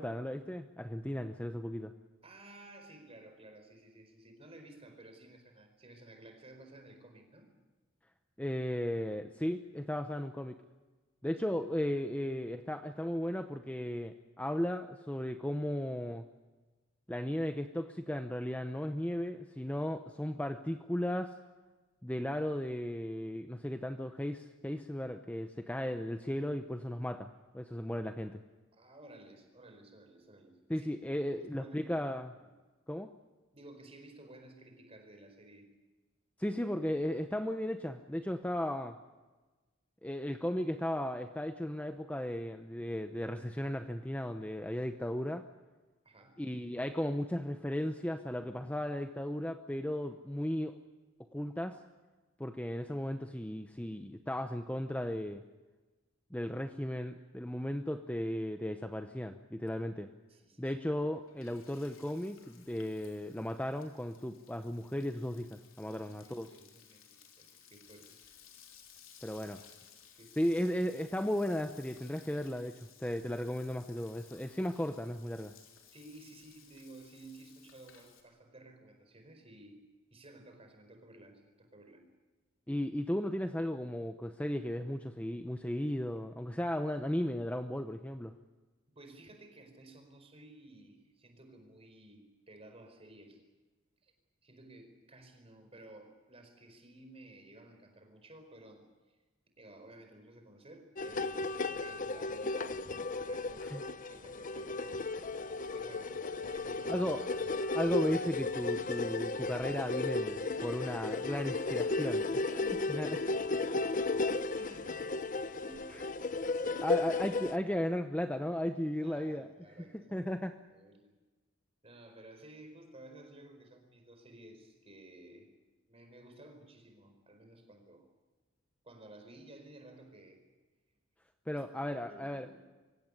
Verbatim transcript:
¿No lo viste? Argentina, que salió hace poquito. Ah, sí, claro, claro, sí, sí, sí, sí, sí. No lo he visto, pero sí me suena, sí me suena que la que se basa en el cómic, ¿no? Eh, sí, está basada en un cómic. De hecho, eh, eh, está, está muy buena porque habla sobre cómo la nieve que es tóxica en realidad no es nieve, sino son partículas del aro de no sé qué tanto Heis- Heisenberg que se cae del cielo y por eso nos mata. Por eso se muere la gente. Ah, órales, órales, órales, órales. Sí, sí, Sí, he eh, lo visto, explica. ¿Cómo? digo que sí he visto buenas críticas de la serie. Sí, sí, porque eh, está muy bien hecha. De hecho, está. Eh, El cómic estaba, está hecho en una época de, de- de recesión en Argentina donde había dictadura Ajá. y hay como muchas referencias a lo que pasaba en la dictadura, pero muy ocultas, porque en ese momento si, si estabas en contra de, del régimen del momento te, te desaparecían, literalmente. De hecho, el autor del cómic eh, lo mataron con su, a su mujer y a sus dos hijas, la mataron a todos. Uy, qué fuerte, Pero bueno. qué Sí, es- fuerte. es- está muy buena la serie, tendrás que verla, de hecho. Te, te la recomiendo más que todo. Es, es sí más corta, no es muy larga. Sí, sí, sí, sí, te digo, sí, sí he escuchado ba- bastantes recomendaciones y, y se me antoja, se me antoja verla, se me antoja verla. ¿Y, y tú no tienes algo como que series que ves mucho segui- muy seguido? Aunque sea un anime de Dragon Ball, por ejemplo. Pues fíjate que hasta eso no soy, siento que muy pegado a series. Siento que casi no, pero las que sí me llegaron a encantar mucho fueron, eh, obviamente las vas a conocer, eh, Breaking Bad y Breaking Bad. cien por ciento. Esas, sí, Algo, algo me dice que tu, tu, tu carrera viene por una gran inspiración. Hay, hay- hay que, hay que ganar plata, ¿no? Hay que vivir la vida. claro, claro, exactamente. Obviamente. No, pero sí, justo, esas yo creo que son mis dos series que me, me gustaron muchísimo, al menos cuando, cuando las vi, ya tiene rato que, Pero, a ver, a, a ver.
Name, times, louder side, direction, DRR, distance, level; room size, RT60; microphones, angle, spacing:
voice 1, 0.0-1.9 8.4-10.6 11.2-16.2 17.1-21.3 22.0-28.4 30.7-32.3 32.9-33.1 36.4-39.0 40.0-45.4 46.4-50.8 51.3-51.8 52.4-55.4 56.3-60.1 60.6-66.5 69.2-69.6 70.4-75.5 82.7-88.3 103.6-103.8 106.9-107.2 107.7-112.5 112.9-113.1 115.9-116.0 116.8-119.5 120.1-120.5 131.5-132.5, left 1 dB, 5° left, 7 dB, 0.8 m, -35 dB
voice 2, 2.2-7.5 11.5-11.6 28.7-30.9 31.3-31.9 33.5-35.7 46.0-46.4 60.3-60.7 65.8-67.0 67.4-68.2 70.1-70.5 75.9-82.1 88.9-93.4 94.0-94.1 94.4-98.9 99.6-102.8 103.2-104.8 105.7-106.2 106.5-107.1 107.5-107.7 110.4-110.9 112.4-115.1 115.6-116.0 116.6-117.2 119.0-120.3 120.7-121.1 121.8-125.5 125.9-128.1 128.8-130.4 131.5-132.6, right 1 dB, 30° right, 5 dB, 4.7 m, -54 dB
Frying (food), 60.9-78.2, left 8 dB, 75° left, 3.9 m, -59 dB
sound 1, 101.0-117.6, left 3 dB, 40° left, 0.8 m, -34 dB
24.5 x 16.5 x 9.9 m, 1.2 s
head